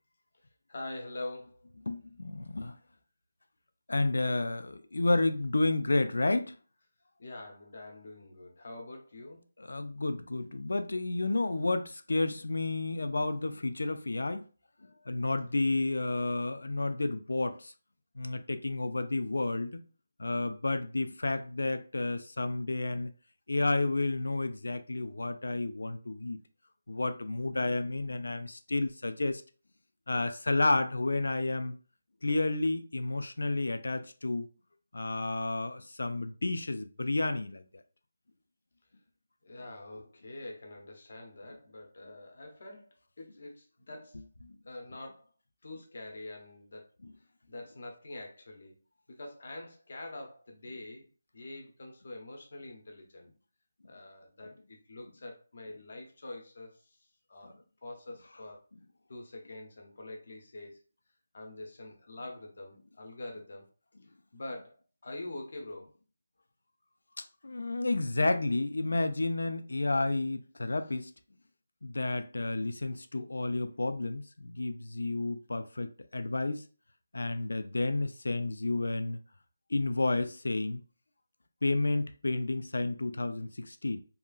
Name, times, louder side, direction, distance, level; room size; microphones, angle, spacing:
voice 1, 0.7-1.7 7.2-9.5 39.4-44.3 44.7-45.2 45.6-46.9 47.5-48.8 49.1-51.1 51.3-53.3 53.8-58.6 59.1-60.8 61.3-63.6 64.3-65.9, left 2 dB, 50° left, 0.7 m, -45 dB
voice 2, 1.9-2.8 3.9-6.6 9.6-14.5 15.1-17.7 18.2-19.8 20.2-23.1 23.5-26.4 26.9-29.4 30.1-31.7 32.2-34.5 34.9-37.6 44.5-44.6 67.2-71.1 71.8-76.6 77.1-79.2 79.7-80.8 81.6-84.0, left 2 dB, 90° left, 0.3 m, -31 dB
2.8 x 2.4 x 2.3 m
figure-of-eight pair, 175°, 0 cm